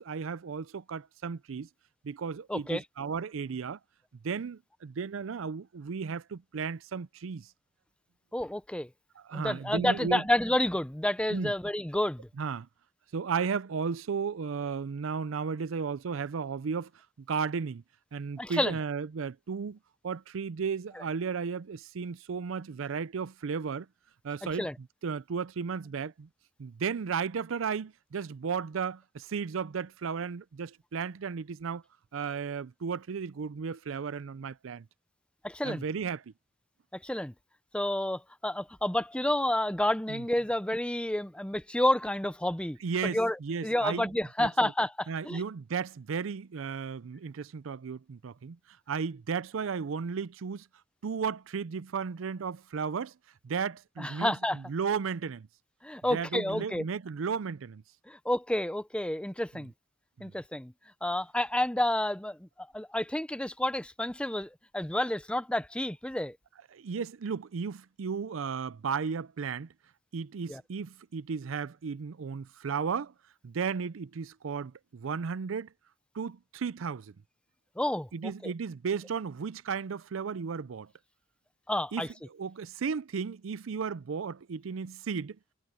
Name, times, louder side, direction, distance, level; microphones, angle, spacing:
voice 1, 0.0-1.7 2.0-3.8 4.2-7.5 9.2-10.2 11.3-11.5 12.4-12.7 13.1-16.9 17.3-17.8 18.1-19.8 20.0-23.9 24.2-24.7 25.0-26.3 26.6-31.8 32.1-34.9 35.6-36.2 40.1-40.2 42.8-44.1 44.4-44.7 45.1-48.6 48.9-50.7 51.0-53.1 53.4-55.5 56.1-57.8 59.5-59.6 60.2-60.3 66.7-69.7 70.1-73.1 73.4-75.7 76.1-77.1 78.1-80.9 81.9-85.4, right 6 dB, 85° right, 0.5 m, -34 dB
voice 2, 2.5-2.8 8.3-8.9 9.3-12.3 18.4-18.7 24.6-24.7 35.4-35.8 36.9-37.3 37.7-42.8 43.0-45.4 54.0-54.6 55.8-56.9 58.1-59.7 60.2-60.7 61.0-62.5 62.7-66.4 70.5-70.6 77.8-78.5 81.7-82.1, left 1 dB, 5° left, 0.7 m, -30 dB
head